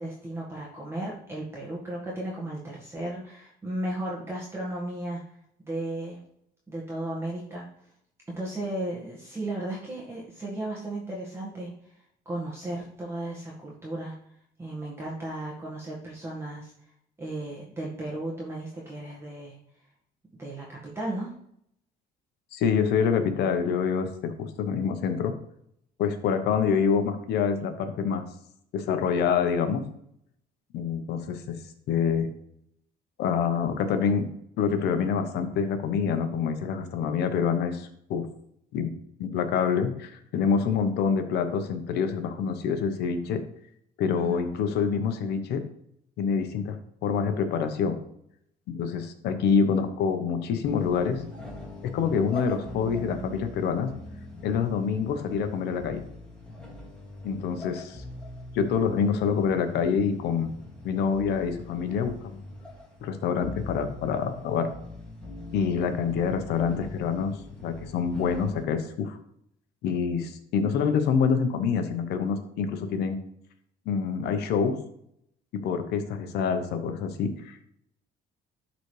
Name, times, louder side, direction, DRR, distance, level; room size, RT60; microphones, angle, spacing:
voice 1, 0.0-5.4 5.6-6.2 6.7-7.7 8.4-14.1 14.6-16.9 17.2-19.6 20.3-21.3 44.1-44.4, right 1 dB, 15° right, -5 dB, 1.7 m, -35 dB
voice 2, 22.5-25.3 26.0-28.3 28.7-29.8 30.7-31.6 31.9-32.3 33.2-34.3 34.6-38.3 38.7-38.9 39.2-43.4 44.0-45.6 46.2-48.0 48.7-51.2 51.8-53.9 54.4-56.0 57.2-58.0 58.5-60.5 60.8-62.4 63.0-64.7 65.5-69.2 69.8-73.2 73.9-74.8 75.5-77.6, left 6 dB, 80° left, 8 dB, 1.0 m, -26 dB
sound 1, 50.6-68.6, left 1 dB, 5° left, 2.4 m, -42 dB
11.5 x 4.1 x 3.3 m, 0.71 s
cardioid pair, 110°, 17 cm